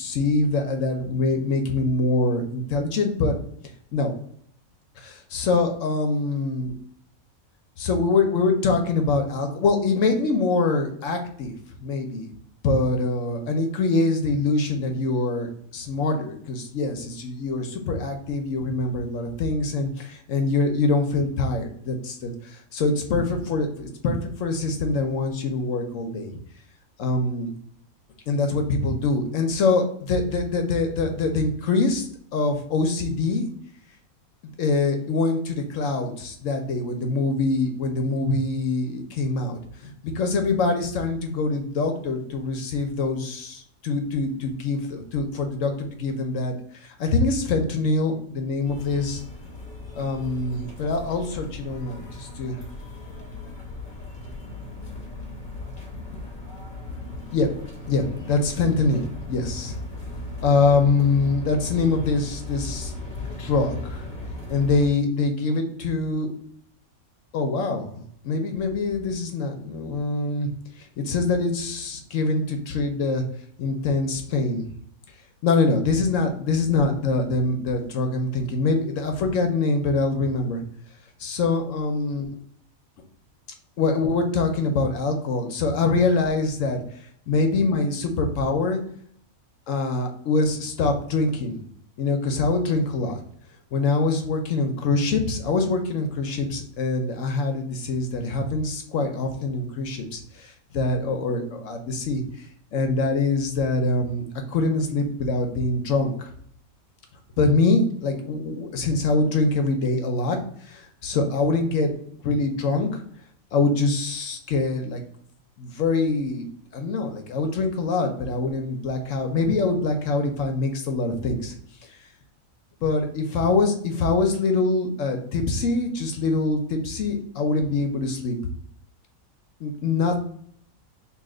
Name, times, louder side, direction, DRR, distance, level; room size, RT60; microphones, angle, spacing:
voice 1, 0.0-3.4 3.9-4.1 5.0-6.7 7.8-11.6 11.8-12.3 12.6-26.4 27.0-27.5 28.3-32.1 32.3-33.5 34.6-49.2 49.9-52.6 57.3-57.5 57.9-59.8 60.4-64.1 64.5-66.3 67.3-70.5 70.8-73.2 73.6-74.6 75.4-80.6 81.2-82.3 83.8-86.8 87.3-88.8 89.7-91.6 92.0-93.2 93.7-102.2 102.7-106.3 107.4-113.0 113.5-115.0 115.6-116.5 116.7-121.5 121.9-122.0 122.8-128.4 129.6-130.2, left 3 dB, 65° left, 4 dB, 0.9 m, -24 dB
sound 1, 48.6-64.9, left 2 dB, 40° left, 0.8 m, -37 dB
3.1 x 2.9 x 3.7 m, 0.63 s
omnidirectional pair, 1.5 m